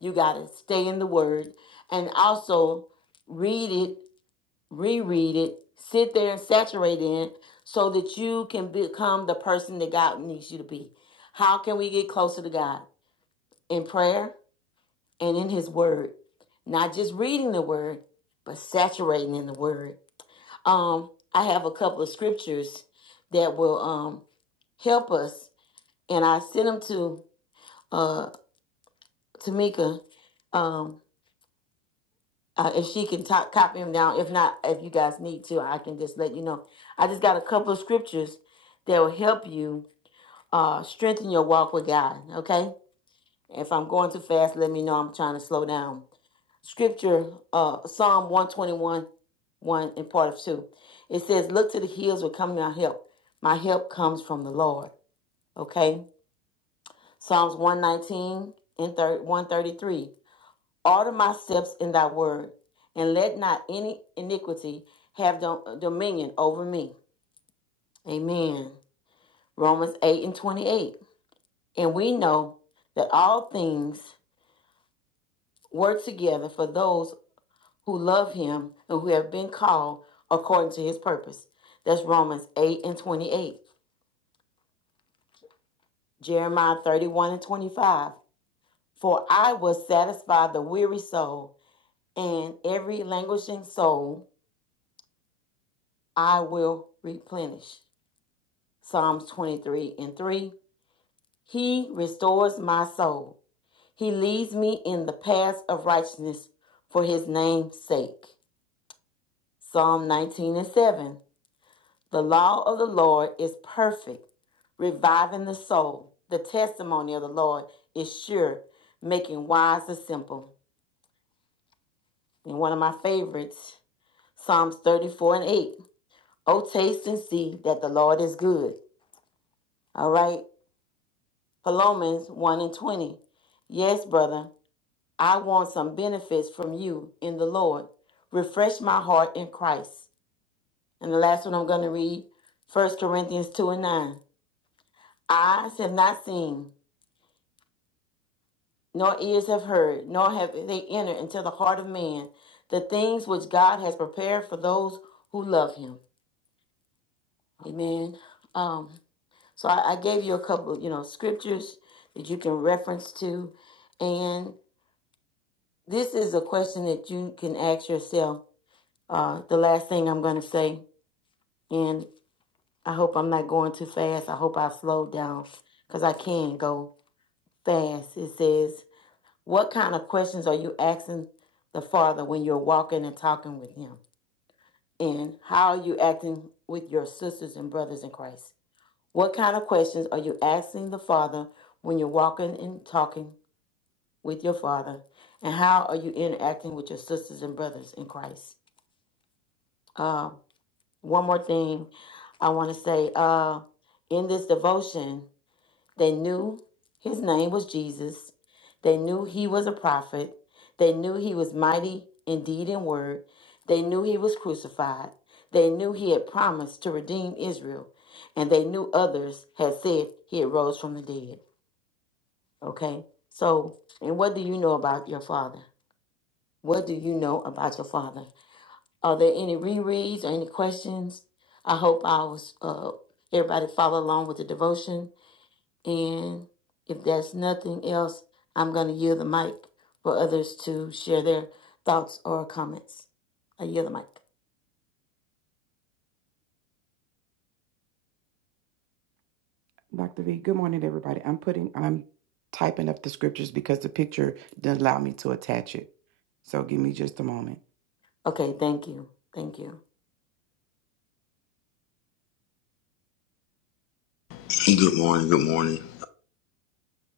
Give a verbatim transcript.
You got to stay in the Word and also read it, reread it, sit there and saturate in it so that you can become the person that God needs you to be. How can we get closer to God? In prayer and in His Word. Not just reading the Word, but saturating in the Word. Um, I have a couple of scriptures that will um, help us, and I sent them to uh, Tamika. Um, uh, if she can talk, copy them down. If not, if you guys need to, I can just let you know. I just got a couple of scriptures that will help you uh, strengthen your walk with God. Okay. If I'm going too fast, let me know. I'm trying to slow down. Scripture, uh, Psalm one twenty-one, one and part of two. It says, look to the hills will come my help. My help comes from the Lord. Okay. Psalms one nineteen and one thirty-three. Order my steps in thy word, and let not any iniquity have dom- dominion over me. Amen. Romans eight and twenty-eight. And we know that all things work together for those who love him and who have been called according to his purpose. That's Romans eight and twenty-eight. Jeremiah thirty-one and twenty-five. For I will satisfy the weary soul, and every languishing soul I will replenish. Psalms twenty-three and three. He restores my soul. He leads me in the paths of righteousness for his name's sake. Psalm nineteen and seven. The law of the Lord is perfect, reviving the soul. The testimony of the Lord is sure, making wise the simple. And one of my favorites, Psalms thirty-four and eight. Oh, taste and see that the Lord is good. All right. Philomans one and twenty. Yes, brother, I want some benefits from you in the Lord. Refresh my heart in Christ. And the last one I'm going to read, First Corinthians two and nine. Eyes have not seen, nor ears have heard, nor have they entered into the heart of man the things which God has prepared for those who love him. Amen. Um, so I, I gave you a couple, you know, scriptures that you can reference to. And this is a question that you can ask yourself. Uh, the last thing I'm going to say, and I hope I'm not going too fast. I hope I slowed down because I can go fast. It says, what kind of questions are you asking the Father when you're walking and talking with him? And how are you acting with your sisters and brothers in Christ? What kind of questions are you asking the Father when you're walking and talking with your Father? And how are you interacting with your sisters and brothers in Christ? Uh, one more thing I want to say. Uh, in this devotion, they knew his name was Jesus. They knew he was a prophet. They knew he was mighty in deed and word. They knew he was crucified. They knew he had promised to redeem Israel. And they knew others had said he had rose from the dead. Okay? So, and what do you know about your Father? What do you know about your Father? Are there any rereads or any questions? I hope I was, uh, everybody follow along with the devotion. And if there's nothing else, I'm going to yield the mic for others to share their thoughts or comments. I yield the mic. Doctor V, good morning, everybody. I'm putting, I'm typing up the scriptures because the picture doesn't allow me to attach it. So give me just a moment. Okay, thank you. Thank you. Good morning, good morning.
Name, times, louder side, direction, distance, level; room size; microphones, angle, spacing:
voice 1, 0.0-1.5 1.7-2.8 3.3-3.9 4.7-5.5 5.9-7.3 7.7-10.9 11.3-12.8 13.7-14.3 15.2-16.1 16.7-18.0 18.5-19.9 20.5-21.1 21.3-22.8 23.3-24.2 24.8-25.3 26.1-27.2 27.6-28.3 29.4-30.0 30.5-31.0 32.6-38.3 38.9-39.8 40.3-42.7 43.5-46.0 46.8-49.1 49.6-53.0 53.4-54.9 55.6-56.0 57.2-58.5 58.8-60.1 60.8-62.5 63.0-64.8 65.2-66.9 68.1-68.8 69.6-70.9 71.8-72.5 73.0-74.0 75.7-77.1 77.9-80.0 80.3-81.3 81.9-83.5 86.2-88.1 89.0-91.5 92.2-94.2 96.2-97.8 98.9-100.5 101.5-103.3 104.0-106.4 106.9-108.1 109.7-111.2 112.1-114.2 114.8-116.0 116.3-117.6 117.9-118.6 119.0-120.5 122.5-123.7 124.4-125.7 126.5-128.7 129.9-130.4 131.6-133.2 133.7-134.5 135.2-137.9 138.3-139.9 141.0-142.2 142.7-144.2 145.3-146.7 148.9-152.3 152.7-155.0 155.3-156.0 157.6-158.2 158.5-159.0 159.6-161.7 162.2-163.5 164.0-164.5 165.9-168.4 169.1-170.8 171.7-172.1 172.8-175.5 175.9-176.9 177.7-178.7 179.5-181.3 181.7-184.0 185.0-188.4 189.1-191.5 191.8-193.3 194.2-195.0 195.4-198.3 200.0-200.3 201.0-203.6 204.1-205.2 206.0-206.6 207.0-208.2 208.8-210.3 210.8-212.0 212.3-213.2 213.7-215.1 215.5-217.8 218.1-221.4 222.6-223.0 223.4-223.7 224.0-225.6 226.6-228.3 228.7-228.8 229.0-231.2 231.6-232.9 233.3-235.1 235.8-236.4 236.9-238.2 238.6-239.5 240.0-241.5 241.9-242.8 243.6-244.0 258.2-259.1 259.3-259.8, left 5 dB, 15° left, 0.8 m, -25 dB
voice 2, 249.9-252.0 252.5-255.8 256.5-257.6, right 16 dB, 35° right, 0.5 m, -28 dB
voice 3, 264.3-266.1, left 13 dB, 35° left, 1.0 m, -22 dB
8.0 x 6.6 x 2.5 m
hypercardioid pair, 100°, 38 cm